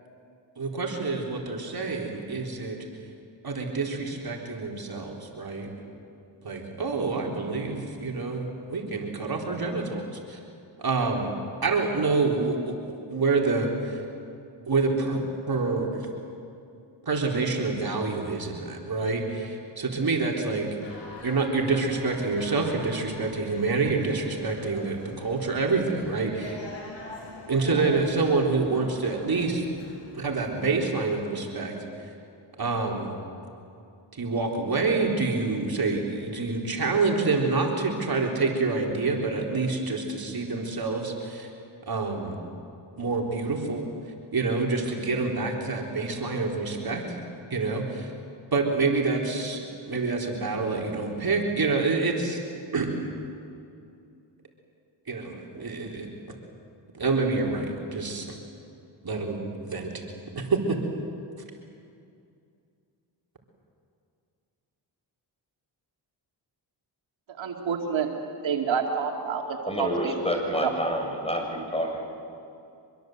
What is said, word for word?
The question is what they're saying. Is it, are they disrespecting themselves, right? Like, oh, I believe, you know, we can cut off our genitals. Um, I don't know where the where the per, per preservation of value is in that, right? So to me, that's like you're not you're disrespecting yourself, you're disrespecting humanity, you're disrespecting the, the culture, everything, right? And so then, as someone who wants to at least have that baseline of respect, um, do you walk away? Do you say, do you challenge them not to try to take your idea, but at least just to see themselves um, more beautiful, you know, just to get them back to that baseline of respect, you know? But maybe that's, maybe that's a battle that you don't pick, you know, it, it's, you know, it, it, oh, maybe you're right, just let them vent. Unfortunate thing that I've talked about with the I'm gonna respect my time and not you talking.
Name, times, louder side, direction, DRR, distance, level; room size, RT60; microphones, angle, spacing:
voice 1, 0.6-2.8 3.4-5.7 6.4-10.4 10.8-11.3 11.6-14.0 14.7-16.0 17.1-20.7 21.2-26.6 27.5-29.6 30.1-31.8 32.6-33.1 34.1-41.5 41.9-42.4 43.0-43.9 44.3-47.2 47.5-48.1 48.5-52.4 52.7-52.9 55.1-56.1 57.0-58.2 59.0-59.9 60.4-60.8, right 3 dB, 50° right, 0 dB, 4.2 m, -27 dB
sound 1, 20.8-30.8, left 2 dB, 65° left, 8.0 m, -45 dB
voice 2, 67.4-68.1 68.4-70.1 70.6-70.7, right 6 dB, 75° right, 2 dB, 2.6 m, -28 dB
voice 3, 69.7-72.0, equal, 10° left, 1 dB, 7.4 m, -28 dB
25.5 x 22.0 x 8.1 m, 2.5 s
cardioid pair, 55°, 47 cm